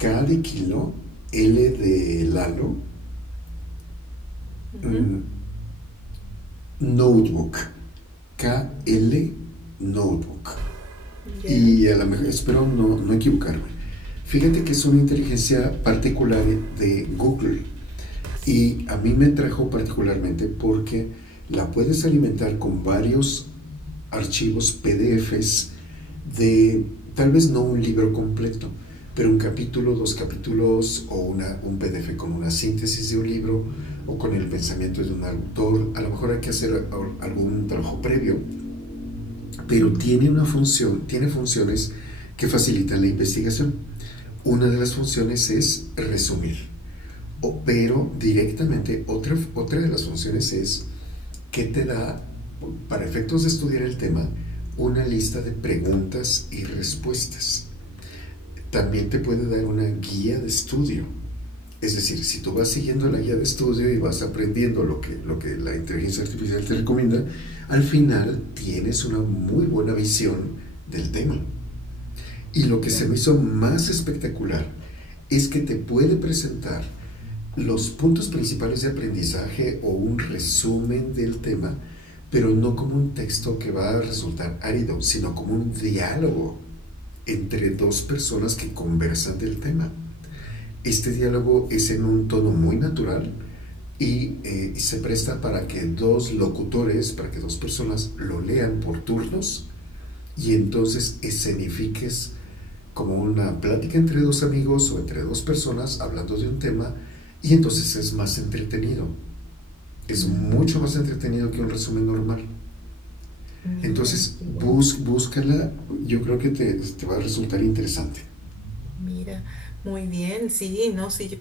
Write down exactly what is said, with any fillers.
K de kilo, L de Lalo, uh-huh. mm, notebook, K L notebook. Yeah. Y a lo mejor, espero no, no equivocarme. Fíjate que es una inteligencia particular de Google y a mí me trajo particularmente porque la puedes alimentar con varios archivos P D Fs de tal vez no un libro completo, pero un capítulo, dos capítulos o una, un P D F con una síntesis de un libro o con el pensamiento de un autor. A lo mejor hay que hacer algún trabajo previo, pero tiene una función, tiene funciones que facilitan la investigación. Una de las funciones es resumir, o, pero directamente otra, otra de las funciones es que te da, para efectos de estudiar el tema, una lista de preguntas y respuestas. También te puede dar una guía de estudio. Es decir, si tú vas siguiendo la guía de estudio y vas aprendiendo lo que, lo que la inteligencia artificial te recomienda, al final tienes una muy buena visión del tema. Y lo que se me hizo más espectacular es que te puede presentar los puntos principales de aprendizaje o un resumen del tema, pero no como un texto que va a resultar árido, sino como un diálogo entre dos personas que conversan del tema. Este diálogo es en un tono muy natural y eh, se presta para que dos locutores, para que dos personas lo lean por turnos y entonces escenifiques como una plática entre dos amigos o entre dos personas hablando de un tema, y entonces es más entretenido. Es mucho más entretenido que un resumen normal. Entonces, bus, búscala, yo creo que te, te va a resultar interesante. Mira, muy bien, sí, no, sí, yo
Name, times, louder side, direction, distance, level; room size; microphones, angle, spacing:
voice 1, 0.0-1.0 1.3-2.9 4.8-5.3 6.8-7.7 8.4-9.3 9.8-10.5 11.5-13.7 14.3-17.6 18.5-21.1 21.5-23.4 23.9-25.6 26.2-26.9 27.2-28.7 29.2-41.9 42.4-43.7 44.4-46.6 47.4-50.8 51.5-52.2 52.6-54.3 54.8-57.6 58.7-61.1 61.8-70.6 70.9-71.5 72.5-74.7 75.3-76.8 77.6-81.8 82.3-86.5 87.3-90.0 90.8-93.4 94.0-99.6 100.4-102.3 103.0-107.0 107.4-109.1 110.1-112.5 113.8-114.3 114.6-118.1, equal, 85° left, 0.9 m, -22 dB
voice 2, 4.7-5.1 8.8-9.0 11.2-11.8 39.8-40.1 72.9-73.1 110.1-110.6 113.6-114.8 119.0-121.3, equal, 5° right, 0.4 m, -29 dB
sound 1, 10.6-20.0, right 1 dB, 90° right, 0.5 m, -33 dB
2.8 x 2.3 x 2.2 m
head